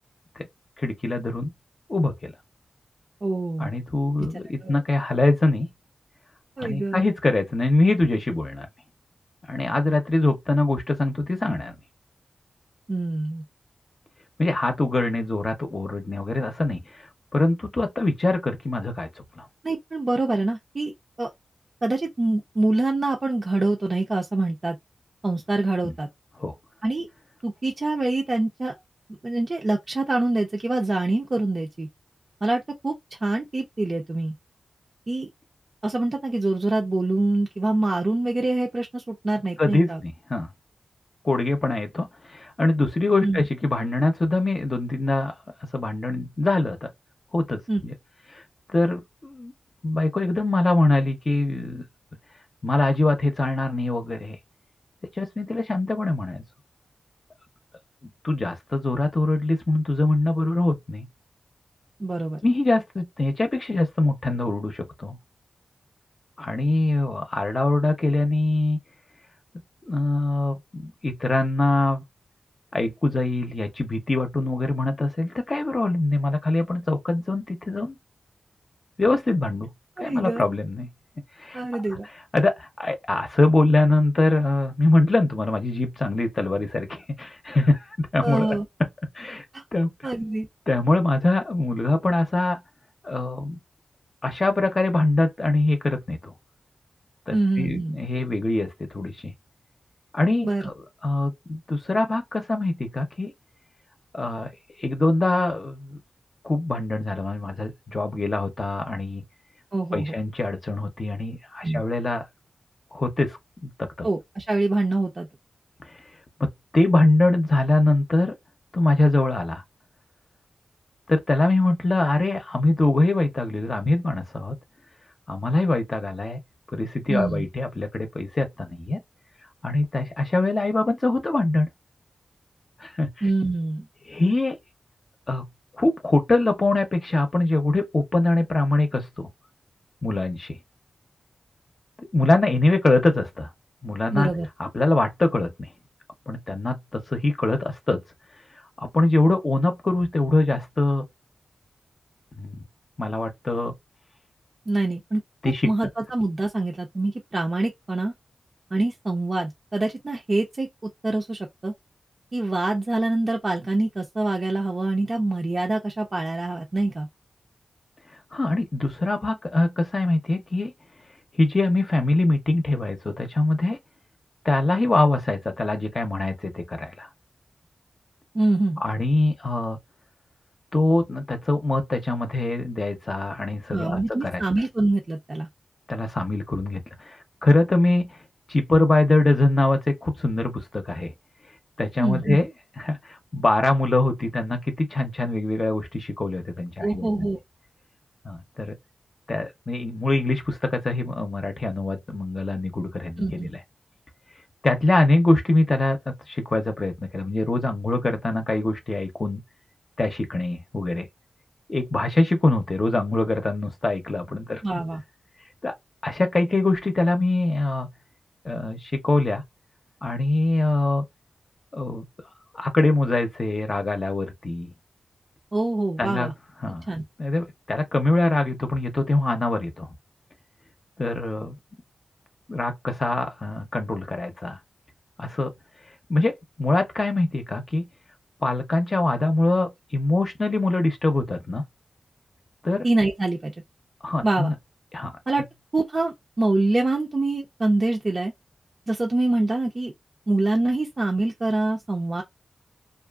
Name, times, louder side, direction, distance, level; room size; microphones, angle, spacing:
voice 1, 0.8-1.5 1.9-2.3 3.6-5.7 6.6-8.7 9.5-11.7 14.4-17.1 17.3-19.1 19.4-19.5 25.8-25.9 26.4-26.5 39.6-40.5 41.2-45.3 45.7-46.9 47.3-47.9 48.3-48.4 48.7-49.5 49.8-51.8 52.6-54.4 55.2-56.4 58.2-61.1 62.4-65.2 66.4-68.8 69.8-72.0 72.7-78.0 79.0-79.7 80.0-80.9 81.4-81.6 82.3-88.6 89.1-89.4 89.7-89.9 90.7-92.6 93.0-93.6 94.2-96.3 97.3-99.3 100.1-100.7 101.0-103.3 104.1-104.5 104.8-106.0 106.4-109.2 109.9-112.3 112.9-114.1 115.8-115.9 116.4-118.3 118.7-119.6 121.1-124.5 125.3-126.4 126.7-129.0 129.6-131.7 132.8-133.1 134.1-134.6 135.3-135.5 135.7-139.3 140.0-140.6 142.0-143.5 143.8-144.3 144.6-145.7 146.3-148.0 148.9-151.1 152.4-152.6 153.0-153.7 155.4-155.7 168.3-170.7 171.3-173.8 174.4-177.1 178.8-179.8 180.7-184.4 185.9-188.2 188.5-191.1 191.8-192.5 192.8-197.3 198.2-198.8 199.3-203.6 204.6-209.4 210.0-211.1 211.7-214.6 215.6-215.7 216.0-217.9 218.4-219.4 220.0-221.0 221.7-222.0 222.5-224.7 226.0-226.3 226.6-226.9 227.2-229.9 231.0-231.6 232.5-234.6 235.2-235.5 236.1-237.9 238.4-241.6 242.6-242.9 244.0-244.5 244.9-245.1, left 2 dB, 45° left, 0.7 m, -23 dB
voice 2, 3.2-3.7 4.2-4.3 4.6-4.8 6.6-7.0 12.9-13.4 19.6-20.9 21.2-21.3 21.8-24.8 25.2-26.1 26.8-27.1 27.4-28.8 29.2-31.9 32.4-32.9 33.2-34.3 35.1-35.3 35.8-40.0 43.2-43.5 47.7-47.8 62.0-62.4 80.0-80.4 81.5-82.1 88.2-88.6 89.5-89.6 90.0-90.5 97.3-98.0 100.4-100.7 109.7-110.2 111.6-111.8 114.0-115.3 127.1-127.4 133.2-133.9 144.1-144.5 154.7-155.2 155.6-158.1 158.7-161.7 162.3-167.1 178.3-178.8 183.7-185.5 192.0-192.5 196.8-197.4 203.2-203.5 214.6-215.0 225.5-226.3 226.9-227.0 242.8-243.5 244.2-244.5 245.3-245.4 245.7-248.3 248.9-249.9 250.3-252.2, right 2 dB, 40° right, 0.6 m, -25 dB
2.5 x 2.4 x 2.3 m
wide cardioid pair, 70°, 0 cm